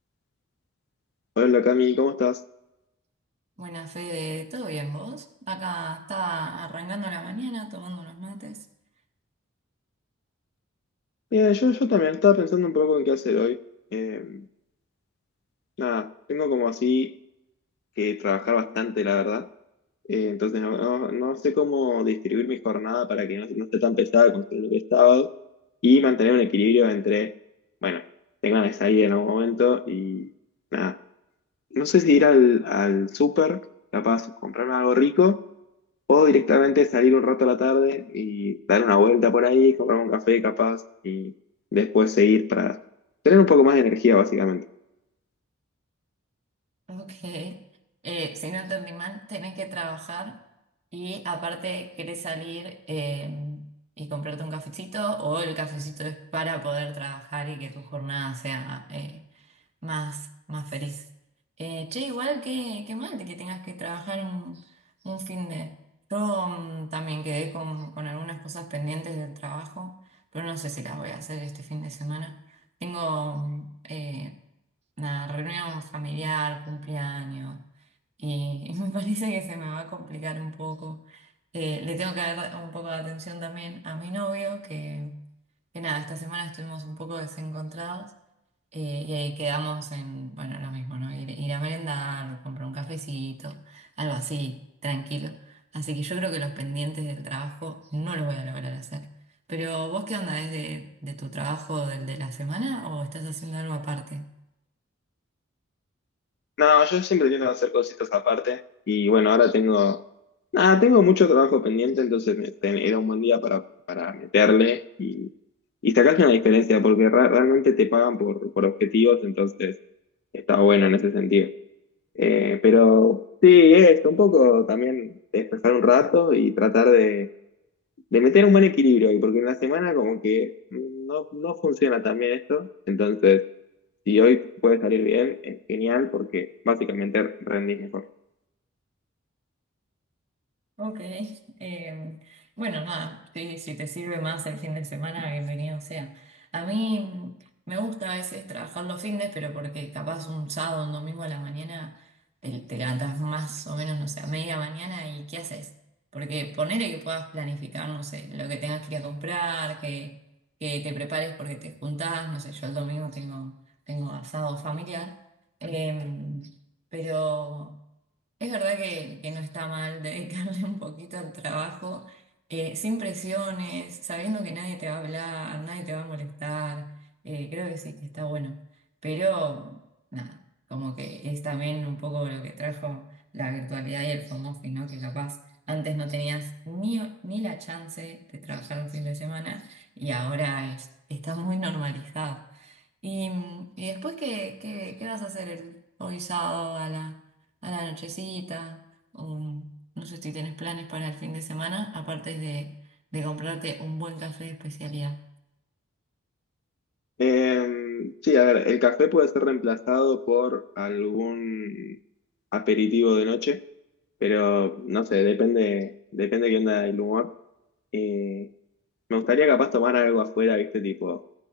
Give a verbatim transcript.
Hola Cami, ¿cómo estás? Buenas, Fede, ¿todo bien vos? Acá estaba arrancando la mañana tomando unos mates. Bien, yo, yo también estaba pensando un poco en qué hacer hoy. Eh, nada, tengo como así que trabajar bastante, la verdad. Eh, entonces no, no- no sé cómo distribuir mi jornada para que no, no esté tan pesada como lo que es sábado y mantener un equilibrio entre, bueno, tengo ganas de salir en algún momento y nada. No sé si ir al, al súper, capaz comprarme algo rico, o directamente salir un rato a la tarde y dar una vuelta por ahí, comprarme un café capaz y después seguir para tener un poco más de energía, básicamente. Ok. Eh, si no entendí mal, tenés que trabajar y aparte querés salir eh, y comprarte un cafecito o el cafecito es para poder trabajar y que tu jornada sea eh, más, más feliz. Eh, che, igual que, que mal de que tengas que trabajar un, un fin de... Yo mm, también quedé con, con algunas cosas pendientes del trabajo, pero no sé si las voy a hacer este fin de semana. Tengo mm, eh, una reunión familiar, cumpleaños, y, y me parece que se me va a complicar un poco. Eh, le tengo que dar un poco de atención también a mi novio, que, que nada, esta semana estuvimos un poco desencontrados. Eh, y ahí quedamos en, bueno, lo mismo, ¿no? Ir, ir a merendar, comprar un cafecito, algo así, tranquilo. Así que yo creo que los pendientes del trabajo no los voy a lograr hacer. Pero vos, ¿qué onda? ¿Es de, de tu trabajo del de la semana o estás haciendo algo aparte? No, yo siempre intento hacer cositas aparte y bueno, ahora tengo, nada, tengo mucho trabajo pendiente, entonces me- ten- era un buen día para, para meterle y, y sacarse una diferencia, porque re- realmente te pagan por, por objetivos, entonces está bueno en ese sentido. Eh, pero sí, es un poco también despejar un rato y tratar de, de meter un buen equilibrio, ahí, porque en la semana como que no, no funciona tan bien esto, entonces si hoy puede salir bien, es genial porque básicamente rendís mejor. Ok, eh, bueno, nada, si, si te sirve más el fin de semana, bienvenido sea. A mí me gusta a veces trabajar los fines, pero porque capaz un sábado, un domingo a la mañana te, te levantas más o menos, no sé, a media mañana y ¿qué haces? Porque ponele que puedas planificar, no sé, lo que tengas que ir a comprar, que, que te prepares porque te juntás, no sé, yo el domingo tengo, tengo asado familiar, em, pero... Es verdad que, que no está mal dedicarle un poquito al trabajo, eh, sin presiones, sabiendo que nadie te va a hablar, nadie te va a molestar. Eh, creo que sí, que está bueno. Pero, nada, como que es también un poco lo que trajo la virtualidad y el home office, ¿no? Que capaz antes no tenías ni, ni la chance de trabajar un fin de semana y ahora es- está muy normalizado. Y, y después, ¿qué, qué, qué vas a hacer el, hoy sábado a la a la nochecita, o no sé si tienes planes para el fin de semana, aparte de, de comprarte un buen café de especialidad? Eh, sí, a ver, el café puede ser reemplazado por algún aperitivo de noche, pero no sé, depende, depende de qué onda el humor. Eh, Me gustaría capaz tomar algo afuera, ¿viste? Tipo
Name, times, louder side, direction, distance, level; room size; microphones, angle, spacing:
voice 1, 1.4-2.4 11.3-13.6 13.9-14.4 15.8-17.1 18.0-19.5 20.1-25.3 25.8-27.3 27.8-28.0 28.4-30.3 30.7-31.0 31.7-33.6 33.9-35.4 36.1-41.3 41.7-42.8 43.2-44.6 106.6-108.6 108.9-110.0 110.5-115.3 115.8-119.7 120.3-121.5 122.2-127.3 128.1-133.5 134.1-138.1 207.2-212.0 212.5-213.6 214.2-217.3 217.9-218.5 219.1-221.2, left 6 dB, 50° left, 0.3 m, -20 dB
voice 2, 3.6-8.6 46.9-47.6 48.0-50.4 50.9-53.7 54.0-59.2 59.8-61.0 61.6-64.6 65.0-65.7 66.1-70.0 70.3-74.3 75.0-77.6 78.2-85.2 85.7-88.1 88.7-94.6 94.8-99.1 99.5-104.3 140.8-147.4 147.7-152.1 152.4-155.7 156.1-160.1 160.6-163.6 163.9-165.2 165.6-166.5 166.9-167.8 168.4-172.2 172.5-176.9 177.2-178.6 179.0-179.8 180.1-180.4 180.7-183.1 183.3-185.4 185.7-197.2 197.6-198.8 199.1-202.7 203.1-205.2, right 2 dB, 30° right, 0.9 m, -32 dB
14.5 x 14.0 x 2.7 m
head